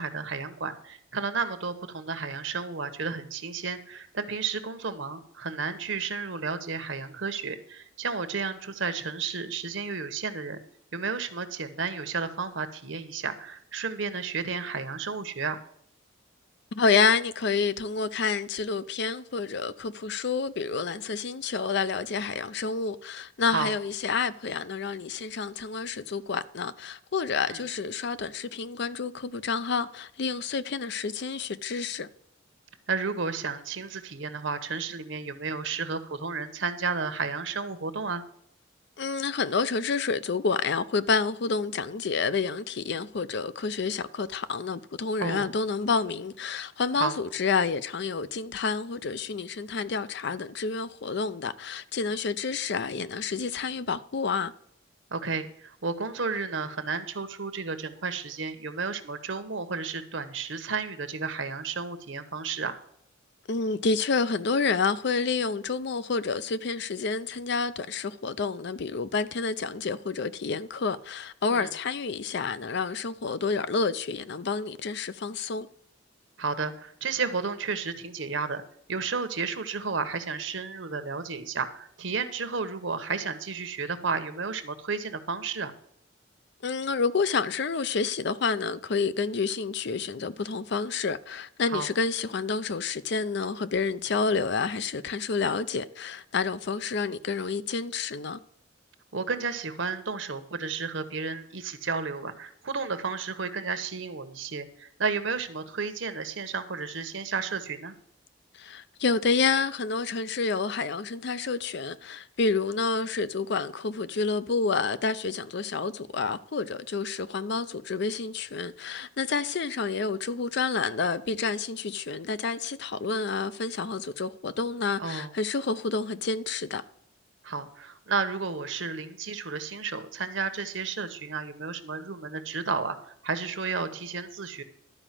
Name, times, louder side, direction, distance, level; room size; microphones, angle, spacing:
voice 1, 0.0-10.6 10.9-15.6 23.5-23.7 27.5-27.6 32.9-38.2 45.2-45.5 47.0-47.2 55.1-62.8 71.5-71.7 76.4-78.6 78.9-85.7 91.7-91.9 99.1-107.9 125.0-125.3 127.4-134.6, right 5 dB, 70° right, 1.0 m, -32 dB
voice 2, 16.7-32.1 39.0-54.5 63.5-75.7 86.6-98.4 108.5-126.8, left 4 dB, 60° left, 0.5 m, -29 dB
12.0 x 5.0 x 7.4 m
head